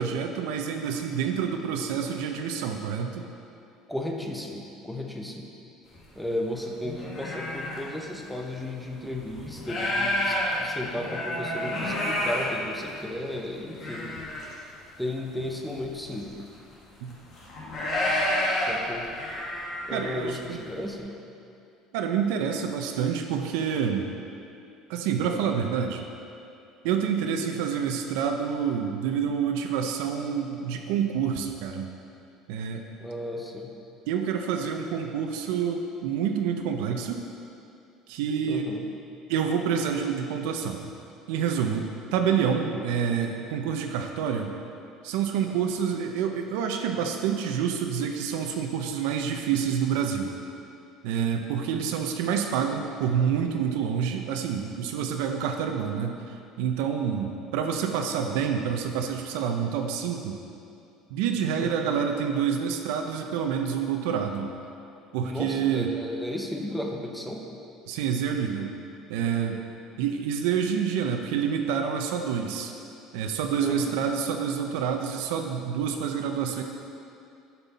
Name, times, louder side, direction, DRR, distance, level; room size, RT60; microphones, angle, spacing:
voice 1, 0.0-3.3 17.0-17.2 19.9-20.6 21.9-24.1 24.9-26.1 26.8-31.9 32.5-32.8 34.1-37.2 38.1-38.7 39.3-40.9 41.3-44.5 45.0-50.3 51.0-60.4 61.1-64.5 65.1-65.9 67.9-68.7 69.1-69.6 70.0-72.7 73.1-76.6, right 7 dB, 90° right, 4 dB, 0.6 m, -28 dB
voice 2, 3.9-5.5 6.2-14.1 15.0-16.3 18.6-19.1 19.8-21.1 33.0-33.7 38.4-38.8 61.6-61.7 65.2-67.4 73.5-74.0, left 1 dB, ahead, 1 dB, 0.7 m, -34 dB
sound 1, 5.9-6.0 6.5-7.9 8.5-8.6 9.1-13.1 13.6-14.6 14.8-14.9 15.4-15.5 15.8-16.4 17.1-20.2, left 1 dB, 30° left, 1.5 m, -29 dB
11.5 x 5.5 x 4.1 m, 2.6 s
cardioid pair, 180°, 0 cm